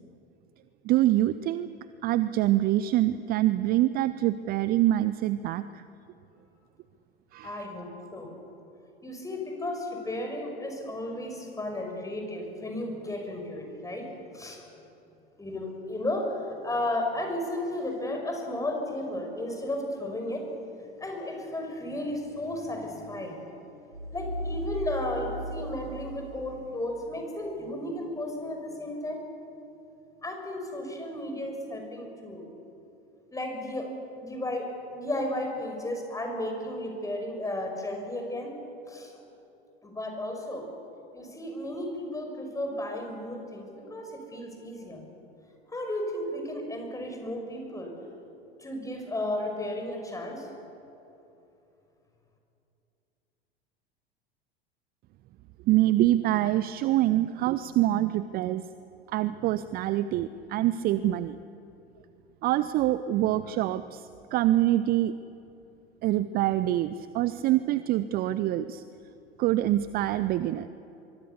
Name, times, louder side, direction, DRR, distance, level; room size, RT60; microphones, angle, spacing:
voice 1, 0.8-1.7 2.0-5.9 7.3-7.6 55.6-58.7 59.1-61.4 62.4-65.1 66.0-68.8 69.4-70.7, right 14 dB, 30° right, 15 dB, 0.6 m, -25 dB
voice 2, 7.4-8.3 9.0-14.1 14.3-14.7 15.4-20.5 20.7-23.4 24.1-29.2 30.2-32.5 33.3-38.5 38.9-39.1 39.8-40.7 41.1-45.0 45.7-47.9 48.6-50.5, left 1 dB, 10° left, 3 dB, 5.7 m, -34 dB
sound 1, 23.9-26.6, equal, 80° right, 2.4 m, -36 dB
24.5 x 23.5 x 6.9 m, 2.9 s
figure-of-eight pair, 80°, 31 cm